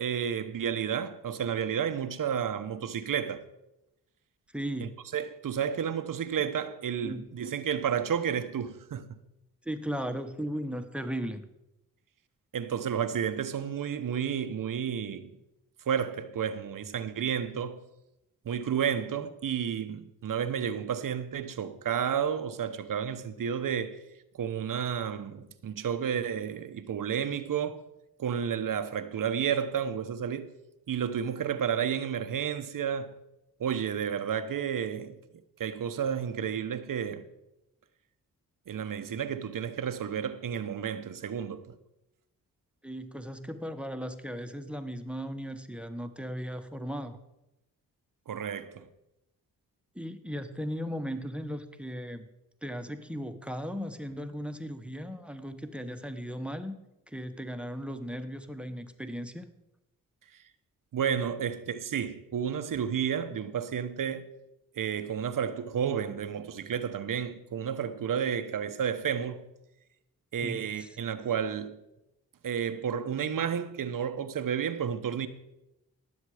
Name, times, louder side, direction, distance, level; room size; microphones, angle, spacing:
voice 1, 0.0-3.4 4.8-9.2 12.5-15.4 15.9-17.8 18.4-24.0 24.3-27.8 28.2-30.5 30.9-33.1 33.6-35.2 35.6-37.3 38.7-41.7 48.3-48.9 60.9-64.3 64.7-69.5 70.3-71.8 72.4-75.3, right 8 dB, 60° right, 1.0 m, -31 dB
voice 2, 4.5-4.9 7.0-7.2 9.6-11.4 42.8-47.2 49.9-52.3 52.6-56.8 57.1-59.5 70.4-70.9, equal, 5° right, 1.2 m, -37 dB
18.5 x 7.3 x 4.9 m
cardioid pair, 55°, 36 cm